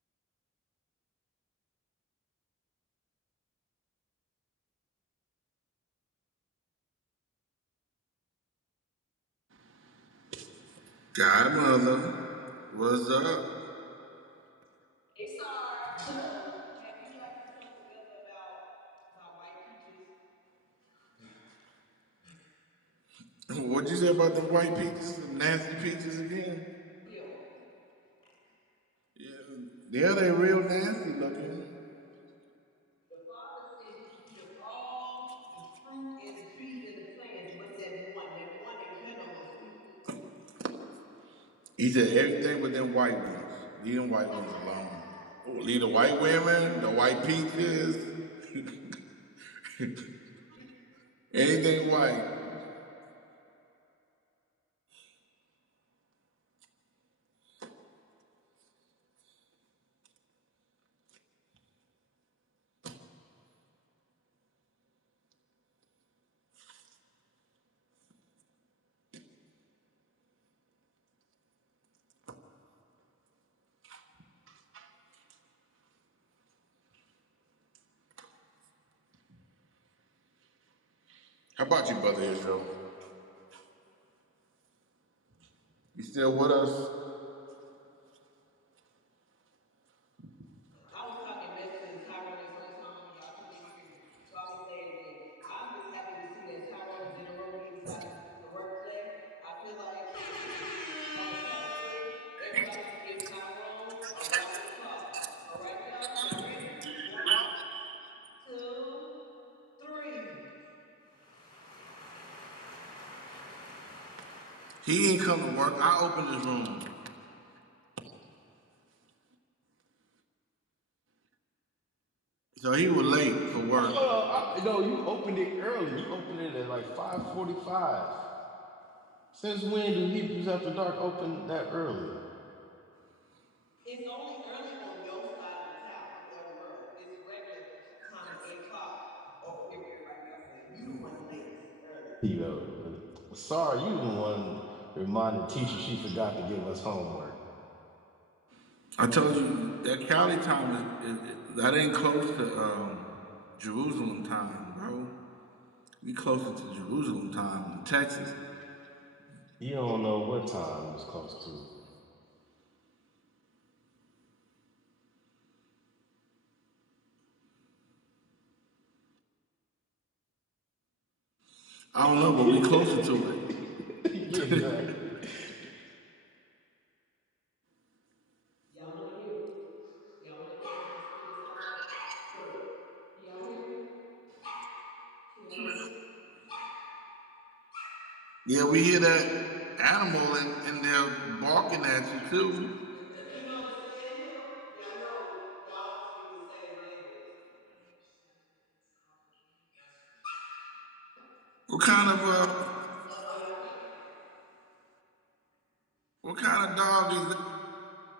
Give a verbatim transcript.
Godmother, what's up? What'd you say about the white peaches, the nasty peaches again? Yeah, yeah, they real nasty looking. He said everything but them white ones. Leave them white ones alone. Oh, leave the white women, the white peaches, anything white. How about you, Brother Israel? You still with us? I was talking messages to Tyrone this whole time, and y'all couldn't hear me. So I was saying that I'm just happy to see that Tyrone is in the room. He decided to do the work today. I feel like on the count of three, everybody should give Tyrone a round of applause. All right, y'all? Y'all ready? One, two, three. He ain't come to work. I opened his room. So he was late for work. Uh, I, no, you opened it early. You opened it at like five forty-five. Since when do Hebrews After Dark open that early? It's only early on your side of the town, of the world. It's regular time at eight o'clock or whatever everybody else says. You the one late early. You know, sorry, you the one reminded teacher she forgot to give us homework. I told you that Cali time is, is, is that ain't close to um, Jerusalem time, bro. We closer to Jerusalem time than Texas. You don't know what time it's close to. I don't know, but we closer to it. Yeah, exactly. Yeah, we hear that animal and, and they're barking at you too. What kind of uh what kind of dog is it?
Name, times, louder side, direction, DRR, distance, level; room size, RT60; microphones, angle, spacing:
voice 1, 11.1-12.1 12.7-13.4 23.5-26.6 29.2-31.6 40.1-40.2 40.6-40.7 41.8-43.4 43.8-45.0 45.4-48.0 48.4-48.7 49.4-50.1 51.3-52.2 57.6-57.7 62.8-62.9 73.9-74.0 74.7-74.9 81.6-82.7 85.9-86.9 97.9-98.0 102.5-102.6 104.0-104.4 105.1-105.2 106.2-106.3 106.8-108.0 114.8-116.8 122.6-123.9 138.0-138.1 145.6-145.8 148.9-153.0 153.6-155.1 156.0-158.3 159.3-159.4 171.7-173.3 174.5-174.6 181.6-181.9 185.5-185.9 188.5-189.3 189.8-192.7 201.7-202.7 206.2-207.3, right 3 dB, 85° right, 3 dB, 1.5 m, -28 dB
voice 2, 15.2-18.6 19.2-20.0 20.9-21.5 22.2-22.3 27.0-27.4 28.3-28.4 33.1-40.2 44.2-45.3 50.6-50.7 90.7-94.0 94.3-95.2 95.4-99.1 99.4-106.7 107.0-107.4 108.4-109.1 109.8-110.4 111.1-114.9 133.8-139.1 139.4-141.5 141.8-142.2 178.7-182.9 183.2-184.1 184.4-185.1 185.3-186.0 186.5-187.1 187.7-188.3 189.0-189.3 192.9-197.2 199.1-199.2 199.7-200.9 201.2-201.3 202.1-202.2 203.1-204.2, equal, 25° left, -2 dB, 6.8 m, -43 dB
voice 3, 123.8-128.2 129.3-132.2 142.2-143.0 143.3-147.3 159.6-161.7 172.2-172.8 174.0-175.9, equal, 5° right, -4 dB, 1.3 m, -32 dB
26.5 x 14.5 x 7.5 m, 2.9 s
head